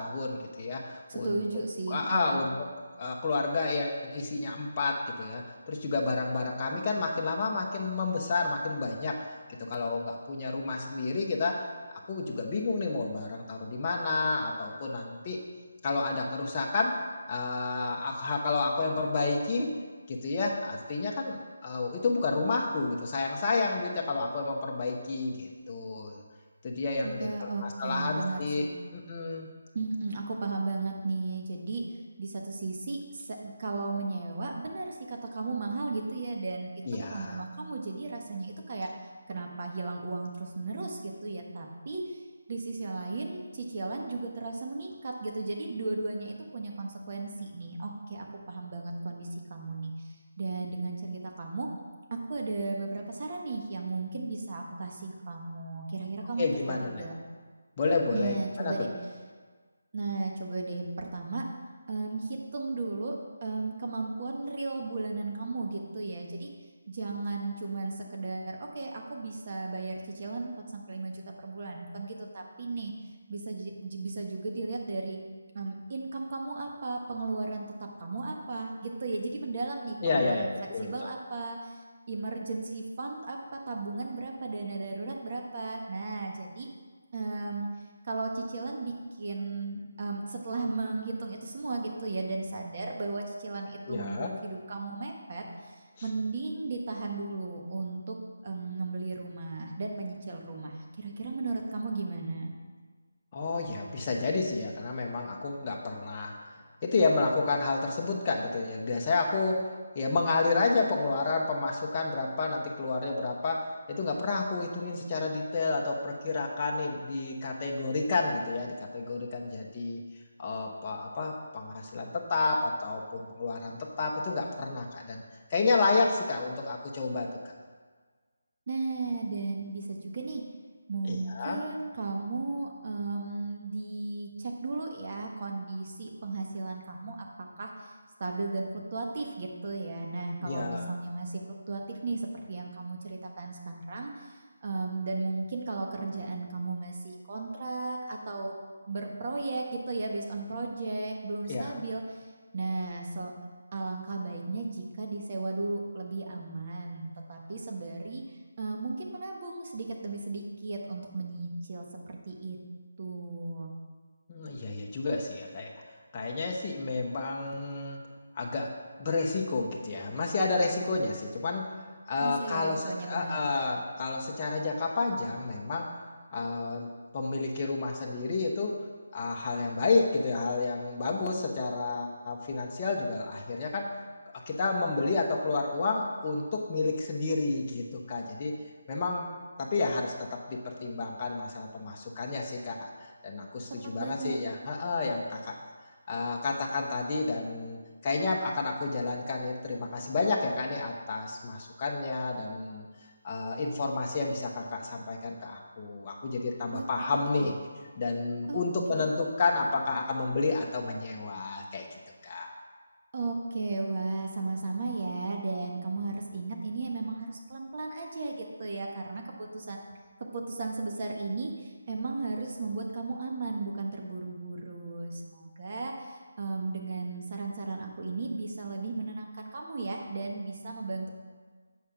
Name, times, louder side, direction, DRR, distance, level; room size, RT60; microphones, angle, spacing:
voice 1, 0.0-1.4 1.9-2.7 3.0-9.3 9.7-11.6 11.9-15.4 15.8-16.9 17.3-19.7 20.1-26.2 26.6-28.6 28.9-29.5 36.8-37.4 56.4-57.1 57.8-58.7 80.0-81.1 93.9-94.3 103.3-106.5 106.8-109.7 109.9-120.0 120.4-125.2 125.5-127.5 131.1-131.6 140.4-140.9 151.5-151.8 164.3-165.7 166.1-168.0 168.3-168.7 169.0-171.6 172.1-175.9 176.3-176.9 177.1-178.8 179.1-183.9 184.5-188.5 188.9-189.3 189.6-192.9 193.2-195.6 196.1-202.9 203.2-207.5 208.0-211.9 212.2-212.5, left 3 dB, 25° left, -1 dB, 1.0 m, -30 dB
voice 2, 1.1-2.4 27.0-28.7 29.7-31.8 32.2-38.9 39.3-42.2 42.5-50.1 50.4-51.7 52.3-57.2 58.1-58.9 59.9-61.5 61.9-63.1 63.4-66.5 66.9-72.9 73.3-75.2 75.5-80.5 80.8-86.7 87.1-87.7 88.0-98.2 98.4-102.5 128.7-130.4 130.9-137.2 137.6-137.9 138.2-141.4 141.7-142.2 142.5-148.5 148.9-152.3 152.5-153.3 153.7-162.6 163.0-163.7 172.2-173.4 193.8-194.4 206.7-206.8 207.4-207.5 208.5-208.6 208.9-209.0 213.1-219.8 220.2-231.1, right 3 dB, 40° right, 1 dB, 1.2 m, -35 dB
8.1 x 5.1 x 5.8 m, 1.5 s
figure-of-eight pair, 165°, 0 cm